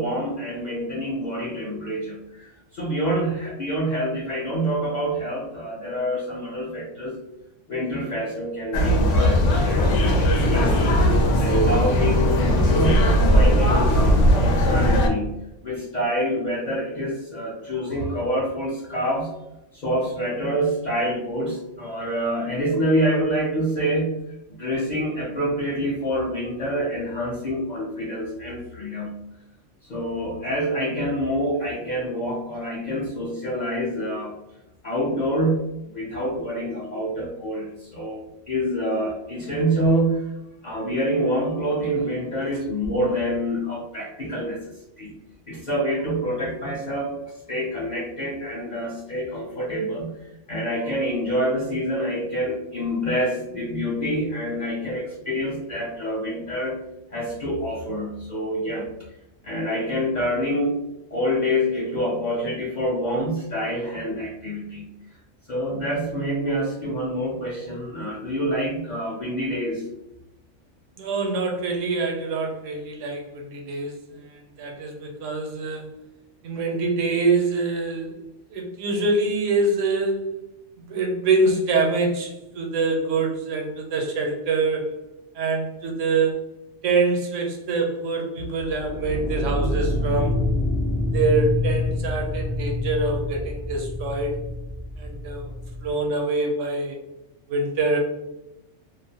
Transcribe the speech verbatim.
warm and maintaining body temperature. So beyond beyond health, if I don't talk about health, uh, there are some other factors. Winter fashion can be uh, traditional expressive and allowing flexible styling uh, functionality with style, whether it is uh, choosing colorful scarves, soft sweaters, style hoods, or uh, additionally, I would like to say dressing appropriately for winter, enhancing confidence and freedom. So as I can move, I can walk, or I can socialize uh, outdoor without worrying about the cold. So is uh, essential. Uh, wearing warm clothes in winter is more than a practical necessity. It's a way to protect myself, stay connected, and uh, stay comfortable. And I can enjoy the season. I can embrace the beauty, and I can experience that uh, winter has to offer. So yeah, and I can turning cold days into opportunity for warmth, style, and activity. So that's made me ask you one more question. Uh, do you like uh, windy days? No, not really. I do not really like windy days, and that is because uh, in windy days uh, it usually is uh, it brings damage to the goods and to the shelter and to the tents which the poor people have made their houses from. Their tents are in danger of getting destroyed and uh, flown away by winter,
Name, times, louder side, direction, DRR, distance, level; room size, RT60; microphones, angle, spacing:
voice 1, 0.0-7.2 7.7-10.9 11.4-15.3 15.6-19.3 19.7-24.2 24.5-29.2 29.9-34.3 34.8-40.3 40.6-45.1 45.5-50.1 50.5-56.8 57.1-58.9 59.4-64.9 65.5-69.9, equal, 55° left, -5 dB, 0.5 m, -26 dB
sound 1, 8.7-15.1, equal, 75° left, 0.9 m, -18 dB
voice 2, 71.0-75.9 76.4-78.2 78.5-80.3 80.9-85.0 85.3-86.4 86.8-90.4 91.1-94.3 95.0-95.5 95.8-97.0 97.5-98.0, right 3 dB, 90° right, 1 dB, 1.0 m, -25 dB
sound 2, 88.6-95.9, left 2 dB, 55° right, 0.4 m, -27 dB
2.5 x 2.0 x 2.7 m, 0.91 s
omnidirectional pair, 1.3 m